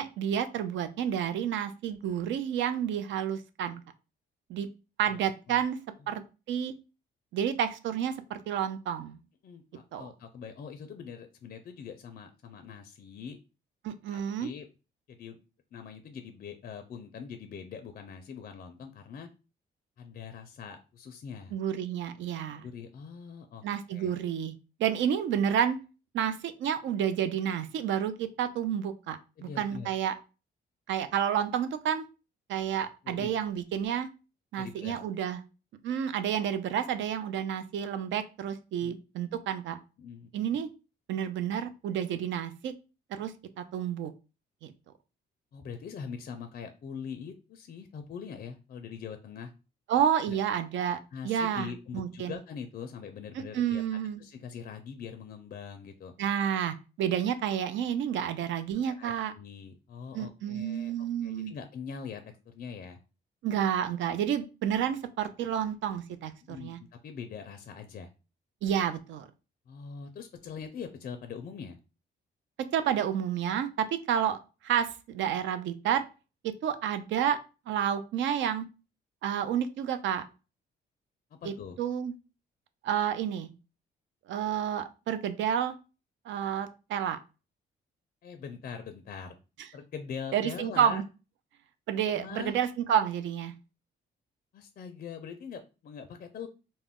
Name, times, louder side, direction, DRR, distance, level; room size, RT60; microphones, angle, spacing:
voice 1, 0.0-3.8 4.5-4.7 5.0-5.8 6.1-6.2 6.5-6.7 7.3-9.2 9.9-10.1 13.8-14.5 21.5-22.7 23.6-24.5 24.8-25.8 26.1-29.2 29.6-30.2 30.9-32.0 32.5-34.1 34.5-35.4 35.8-39.8 40.3-40.7 41.1-42.7 43.1-43.3 43.6-44.1 44.6-44.7 49.9-51.0 51.2-52.4 53.3-54.2 56.2-59.3 60.1-61.5 63.4-66.8 68.6-69.3 72.7-76.0 76.4-77.4 77.7-78.7 79.2-80.2 81.4-82.1 82.8-83.5 84.3-85.8 86.3-87.2 90.3-91.0 91.9-93.5, right 9 dB, 70° right, 10 dB, 0.4 m, -30 dB
voice 2, 9.4-13.4 14.1-14.7 15.1-15.4 15.7-19.3 20.0-21.5 22.6-23.6 23.9-24.1 29.4-29.9 33.0-33.3 34.6-35.0 38.8-38.9 40.0-40.5 45.5-49.5 50.3-50.4 51.1-53.8 54.2-56.1 58.9-60.9 61.2-63.0 66.4-66.7 67.0-68.1 69.7-71.8 81.3-81.8 88.2-89.3 89.7-91.0 92.1-92.5 94.5-96.5, left 6 dB, 45° left, 7 dB, 0.4 m, -42 dB
2.3 x 2.1 x 3.5 m, 0.31 s
cardioid pair, 90°, 20 cm